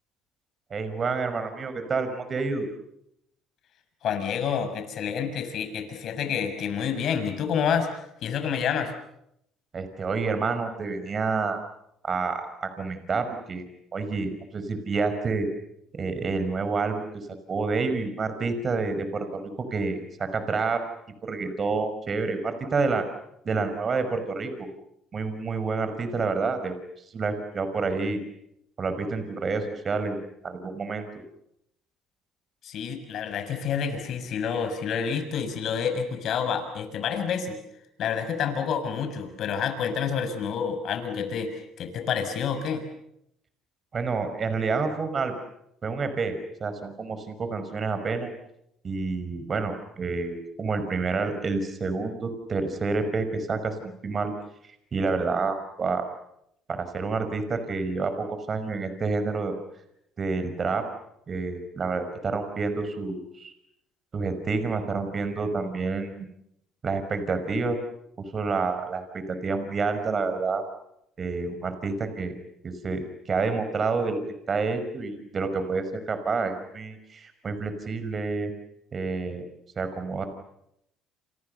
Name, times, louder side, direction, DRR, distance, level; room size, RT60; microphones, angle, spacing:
voice 1, 0.7-2.7 9.7-11.6 12.0-13.7 13.9-15.5 15.9-19.4 19.7-20.8 21.2-23.1 23.4-24.7 25.1-26.8 27.1-28.2 28.8-31.1 43.9-45.3 45.8-48.3 48.8-54.3 54.6-56.1 56.7-59.5 60.2-60.9 61.3-63.5 64.1-66.3 66.8-67.8 68.3-70.6 71.2-72.3 72.6-74.2 74.5-78.5 78.9-79.4 79.8-80.2, right 4 dB, 40° right, 9 dB, 5.6 m, -28 dB
voice 2, 4.0-8.9 32.6-37.6 38.0-42.8, left 7 dB, 60° left, 8 dB, 6.5 m, -28 dB
29.5 x 28.5 x 6.9 m, 0.79 s
supercardioid pair, 75°, 0 cm